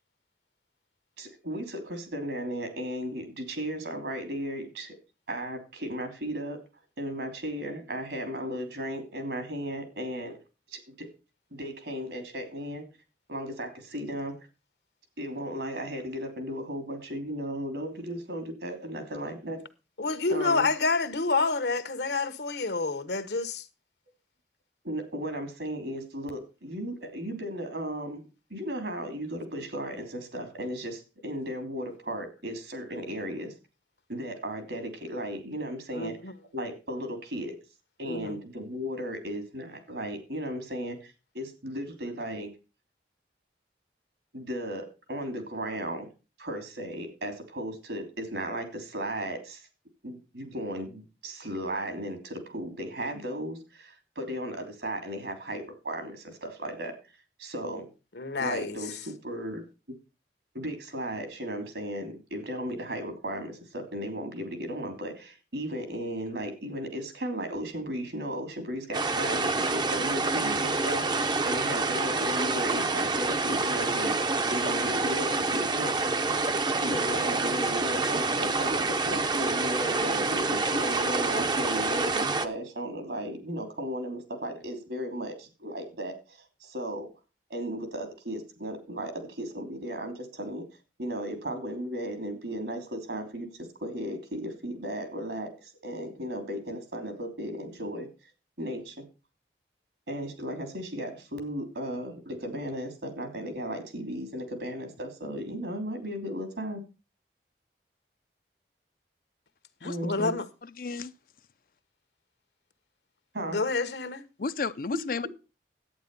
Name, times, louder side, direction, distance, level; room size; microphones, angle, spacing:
voice 1, 1.2-4.9 5.3-6.6 7.0-10.4 10.7-11.1 11.5-12.9 13.3-14.4 15.2-19.6 20.3-20.7 24.8-33.5 34.1-36.2 36.5-37.6 38.0-42.5 44.3-46.1 46.4-49.7 50.0-56.9 57.4-57.9 58.4-59.6 60.5-76.2 76.8-87.1 87.5-90.6 91.0-98.1 98.6-99.1 100.1-106.8 109.8-110.3 113.3-113.6, equal, 75° right, 3.1 m, -35 dB
voice 2, 20.0-23.7 35.9-36.3 38.0-38.4 58.2-58.8 109.8-110.5 113.5-114.2, left 3 dB, 75° left, 1.3 m, -28 dB
sound 1, 68.9-82.5, right 3 dB, 25° right, 0.7 m, -27 dB
voice 3, 109.8-110.3 110.8-111.1 114.4-115.3, left 4 dB, 50° left, 0.6 m, -33 dB
11.5 x 9.0 x 5.3 m
head